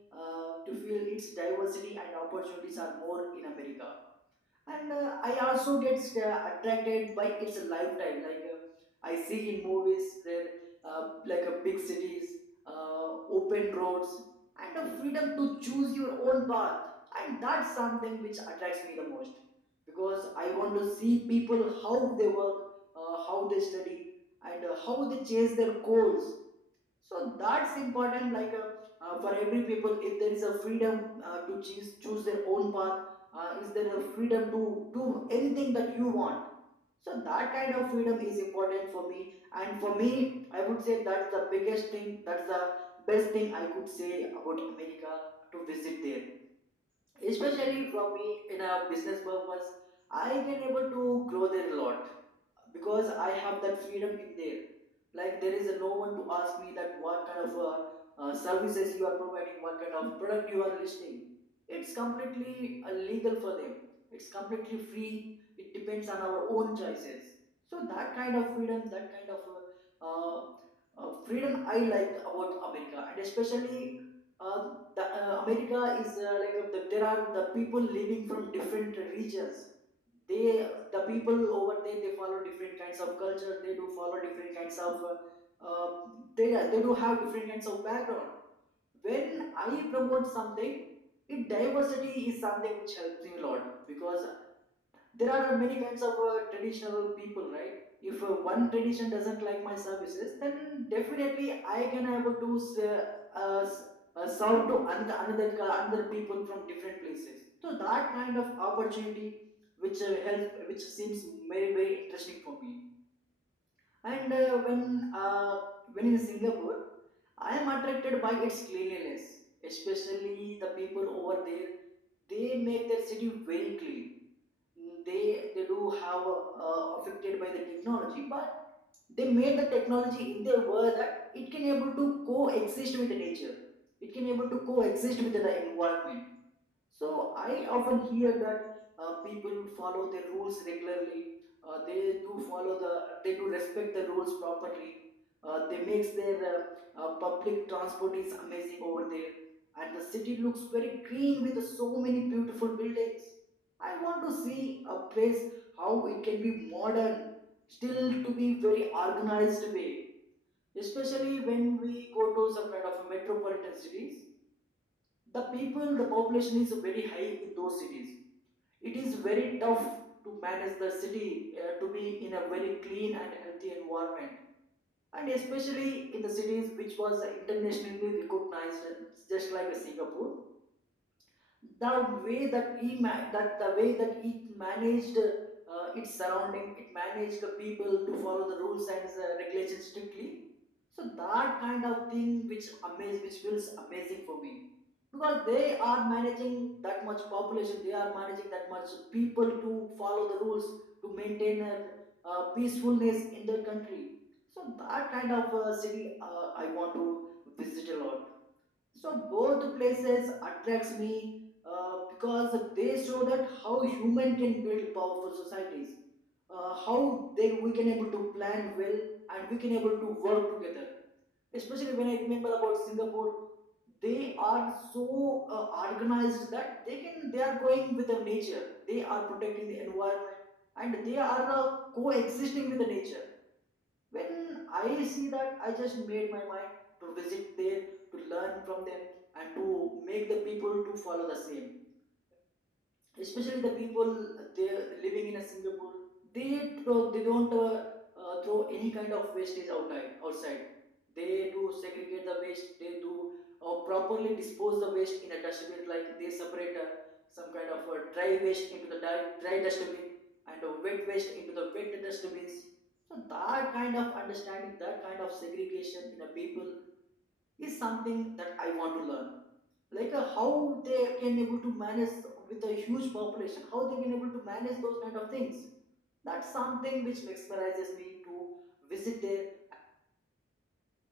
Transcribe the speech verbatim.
uh, to feel its diversity and opportunities are more in America. And uh, I also get uh, attracted by its lifestyle. Like uh, I see in movies there, uh, like uh, big cities, uh, open roads, and the freedom to choose your own path. And that's something which attracts me the most, because I want to see people how they work, uh, how they study, and uh, how they chase their goals. So that's important. Like uh, uh, for every people, if there is a freedom uh, to choose choose their own path, uh, is there a freedom to do anything that you want. So that kind of freedom is important for me, and for me I would say that's the biggest thing, that's the best thing I could say about America, to visit there. Especially for me in a business purpose, I can able to grow there a lot, because I have that freedom in there. Like there is no one to ask me that what kind of uh, uh, services you are providing, what kind of product you are listing. It's completely uh, legal for them, it's completely free, it depends on our own choices. So that kind of freedom, that kind of uh, uh, uh, freedom I like about America. And especially uh, the, uh, America is uh, like uh, the, there are the people living from different regions. They, the people over there, they follow different kinds of culture, they do follow different kinds of uh, uh, they, they do have different kinds of background. When I promote something, it diversity is something which helps me a lot, because there are many kinds of uh, traditional people, right? If uh, one tradition doesn't like my services, then definitely I can able to uh, uh, uh, serve to another, another another people from different places. So that kind of opportunity which uh, help, which seems very very interesting for me. And uh, when uh, when in Singapore, I am attracted by its cleanliness, especially the people over there. They make their city very clean. They they do have uh, affected by the technology, but they made the technology in their way that it can able to coexist with the nature. It can able to coexist with the environment. So I often hear that uh, people follow the rules regularly. Uh, they do follow the, they do respect the rules properly. Uh, they makes their uh, uh, public transport is amazing over there, and the city looks very green with so many beautiful buildings. I want to see a place how it can be modern, still to be very organized way. Especially when we go to some kind of metropolitan cities, the people, the population is very high in those cities. It is very tough to manage the city uh, to be in a very clean and healthy environment. And especially in the cities which was internationally recognized, just like Singapore, the way that he ma- that the way that it managed uh, its surrounding, it managed the people to follow the rules and uh, regulations strictly. So that kind of thing which amaze, which feels amazing for me, because they are managing that much population, they are managing that much people to follow the rules, to maintain a, uh, peacefulness in their country. So that kind of uh, city uh, I want to visit a lot. So both places attracts me uh, because they show that how human can build powerful societies, uh, how they we can able to plan well and we can able to work together. Especially when I remember about Singapore, they are so uh, organized that they can they are going with the nature. They are protecting the environment and they are uh, coexisting with the nature. When I see that, I just made my mind to visit there, to learn from them, and to make the people to follow the same. Especially the people they living in a Singapore, they throw, they don't uh, uh, throw any kind of wastage outside. Outside, they do segregate the waste. They do uh, properly dispose the waste in a dustbin. Like they separate uh, some kind of uh, dry waste into the dry, dry dustbin and uh, wet waste into the wet dustbins. So that kind of understanding, that kind of segregation in a people is something that I want to learn. Like uh, how they can able to manage with a huge population, how they can able to manage those kind of things. That's something which mesmerizes me to visit there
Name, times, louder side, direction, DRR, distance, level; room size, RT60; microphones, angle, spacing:
voice 1, 0.1-3.9 4.7-8.6 9.0-10.5 10.8-12.2 12.7-14.2 14.6-19.3 19.9-22.6 22.9-24.0 24.4-26.3 27.1-28.7 29.0-33.0 33.3-36.4 37.0-39.2 39.5-40.2 40.5-42.7 43.1-45.2 45.5-46.2 47.2-49.6 50.1-52.0 52.8-54.5 55.1-57.8 58.2-61.2 61.7-63.7 64.2-65.2 65.7-67.2 67.7-69.6 70.0-70.4 71.0-73.9 74.4-79.6 80.3-85.1 85.6-86.0 86.4-88.3 89.0-90.8 91.3-93.6 94.0-94.3 95.2-97.7 98.0-103.9 104.2-107.3 107.6-109.3 109.8-112.8 114.0-115.6 115.9-116.8 117.4-119.3 119.6-121.7 122.3-124.0 124.8-128.6 129.2-133.6 134.1-136.2 137.0-138.6 139.0-141.2 141.6-144.9 145.4-146.6 146.9-149.3 149.7-153.1 153.8-155.4 155.8-157.2 157.8-160.0 160.7-164.1 165.3-168.0 168.8-169.9 170.2-174.3 175.1-176.7 177.0-178.9 179.3-180.3 181.8-185.3 185.7-190.3 191.0-194.6 195.1-200.7 201.0-201.9 202.2-204.0 204.6-207.2 207.6-208.2 209.0-211.3 211.6-215.9 216.5-220.9 221.5-223.3 224.0-230.3 230.8-231.7 231.9-233.2 234.1-236.7 237.0-237.8 238.1-239.0 239.3-241.7 243.2-244.3 244.5-245.9 246.3-247.8 248.2-250.6 251.2-253.3 253.6-256.9 257.4-260.1 260.5-262.6 263.1-266.7 267.6-269.3 269.9-272.1 272.5-275.6 276.2-278.5 278.9-279.7, equal, 10° right, -6 dB, 0.4 m, -33 dB
3.0 x 2.8 x 2.3 m, 0.79 s
head